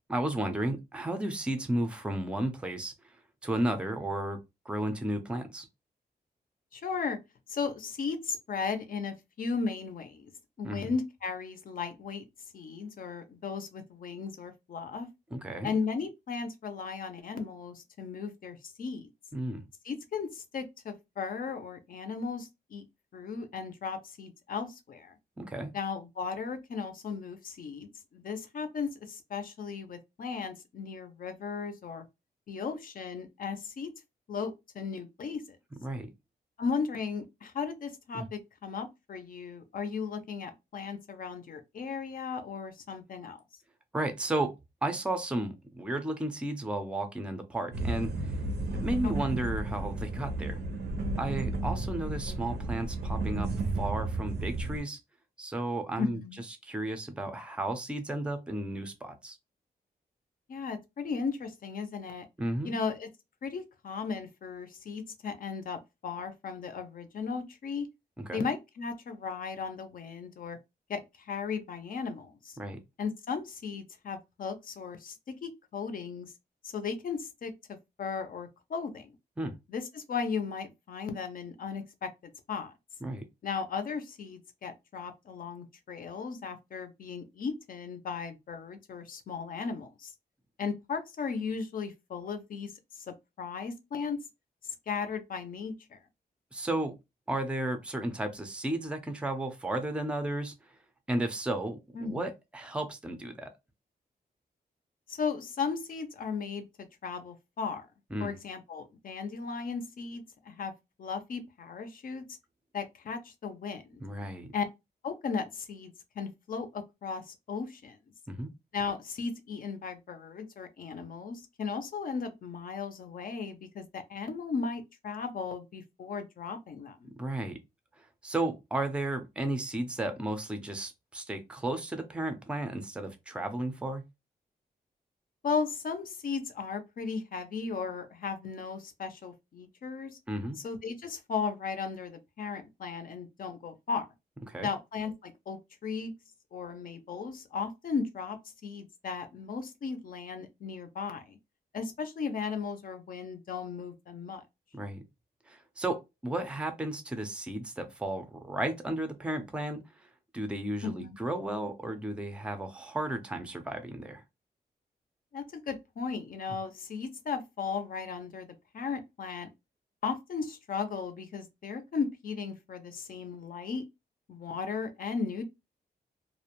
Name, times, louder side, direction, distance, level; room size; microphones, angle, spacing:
voice 1, 0.1-2.9 3.4-4.4 4.7-5.7 10.6-10.9 15.3-15.7 19.3-19.6 25.4-25.7 35.8-36.1 38.1-38.2 43.9-44.5 44.8-48.4 48.7-50.6 51.2-53.5 53.8-55.0 55.4-56.2 56.6-59.4 62.4-62.8 68.2-68.5 72.6-72.8 79.4-79.5 83.0-83.2 96.5-96.9 97.3-100.5 101.1-103.5 108.1-108.3 114.0-114.5 118.3-118.5 127.0-127.6 128.2-134.0 140.3-140.6 144.5-144.7 154.7-155.0 155.5-156.0 156.2-159.8 160.3-164.2, right 1 dB, 5° right, 0.4 m, -33 dB
voice 2, 6.7-7.2 7.5-10.3 10.6-12.2 12.5-15.1 15.6-19.1 19.8-22.9 23.1-25.1 25.7-32.0 32.5-33.9 34.3-35.6 36.6-43.4 49.0-49.1 56.0-56.4 60.5-62.3 62.6-63.1 63.4-67.9 68.3-70.6 70.9-72.6 73.0-76.3 76.6-77.5 78.0-79.1 79.7-82.1 82.5-82.7 83.4-90.1 90.6-94.2 94.9-96.0 101.9-102.2 105.1-106.7 107.0-107.9 108.2-110.7 111.0-112.3 112.7-114.0 114.5-114.6 115.0-118.0 118.7-127.1 135.4-140.2 140.6-144.1 144.6-146.1 146.5-148.4 148.6-151.4 151.7-154.4 160.8-161.2 165.3-168.5 168.7-169.5 170.0-173.8 174.3-175.4, left 5 dB, 55° left, 0.5 m, -36 dB
sound 1, 47.7-54.8, right 2 dB, 85° right, 0.7 m, -33 dB
2.4 x 2.1 x 2.9 m
wide cardioid pair, 135°, 17 cm